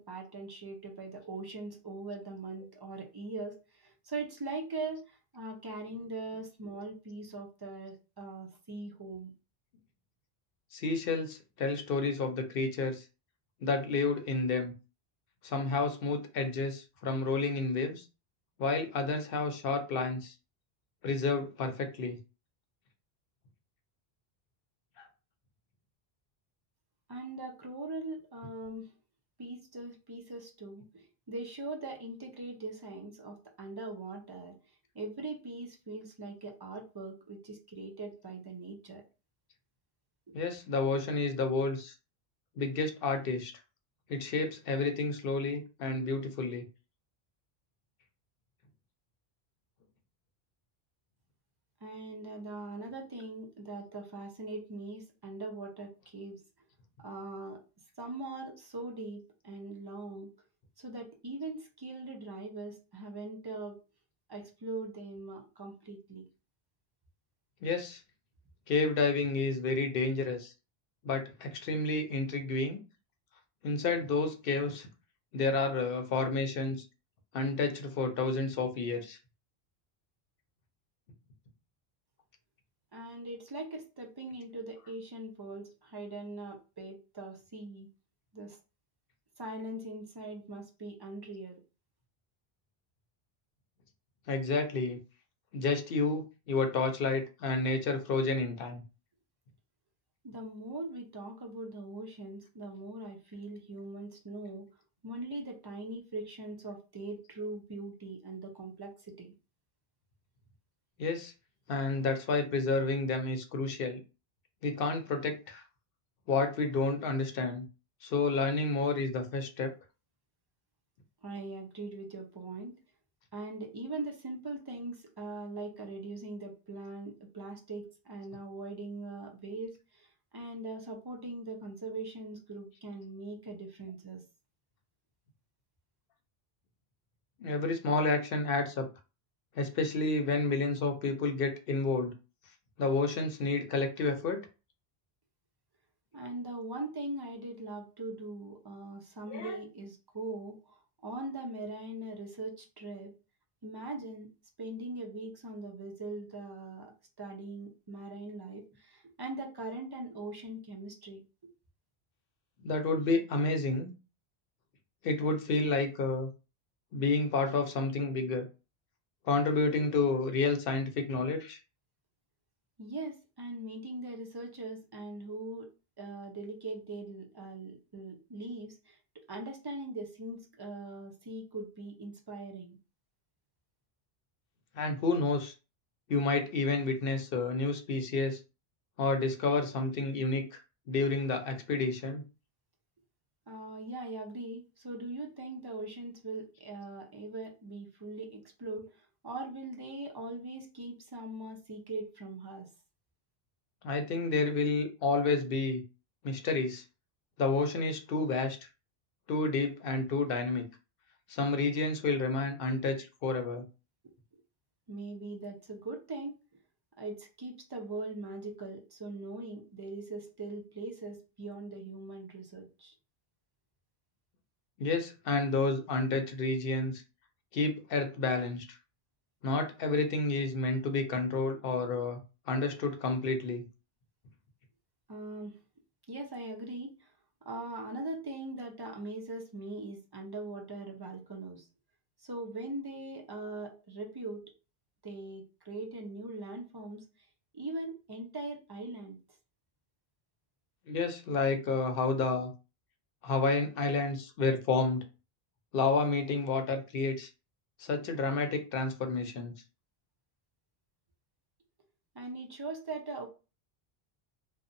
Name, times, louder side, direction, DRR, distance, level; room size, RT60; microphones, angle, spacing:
voice 1, 0.0-9.3 27.1-28.9 29.4-34.6 34.9-39.0 51.8-56.4 57.0-57.6 58.0-60.3 60.8-63.8 64.3-66.3 82.9-87.9 88.3-88.6 89.4-91.6 100.2-104.7 105.0-109.3 121.2-122.7 123.3-130.1 130.3-134.2 146.1-150.8 151.0-153.1 153.6-154.3 154.6-156.9 157.2-161.2 172.8-175.7 176.0-182.8 193.5-198.9 199.2-202.7 214.9-216.4 217.0-222.9 235.1-235.6 236.1-237.1 237.5-241.7 242.2-244.5 245.0-247.0 247.5-249.2 262.1-263.3, right 2 dB, 40° right, 2 dB, 0.4 m, -41 dB
voice 2, 10.7-13.0 13.6-14.7 15.4-18.0 18.6-20.3 21.0-22.2 25.0-25.1 40.3-41.9 42.6-43.5 44.1-46.6 67.6-68.0 68.7-70.5 71.0-72.8 73.6-74.9 75.3-76.8 77.3-79.2 94.3-95.0 95.5-98.8 111.0-111.3 111.7-114.0 114.6-115.6 116.3-117.7 118.0-119.7 137.4-138.9 139.5-142.1 142.8-144.4 149.3-149.6 162.6-163.9 165.0-166.3 166.9-168.5 169.2-171.6 184.7-185.5 186.1-188.4 189.0-190.6 190.9-192.2 203.8-205.8 206.2-206.8 207.4-208.6 209.3-210.6 211.3-213.6 224.8-227.0 227.5-228.8 229.4-232.2 232.5-233.7 250.9-252.5 253.2-255.0 255.7-257.3 257.8-259.5, left 3 dB, 65° left, 5 dB, 0.7 m, -30 dB
2.7 x 2.0 x 2.5 m, 0.31 s
omnidirectional pair, 1.1 m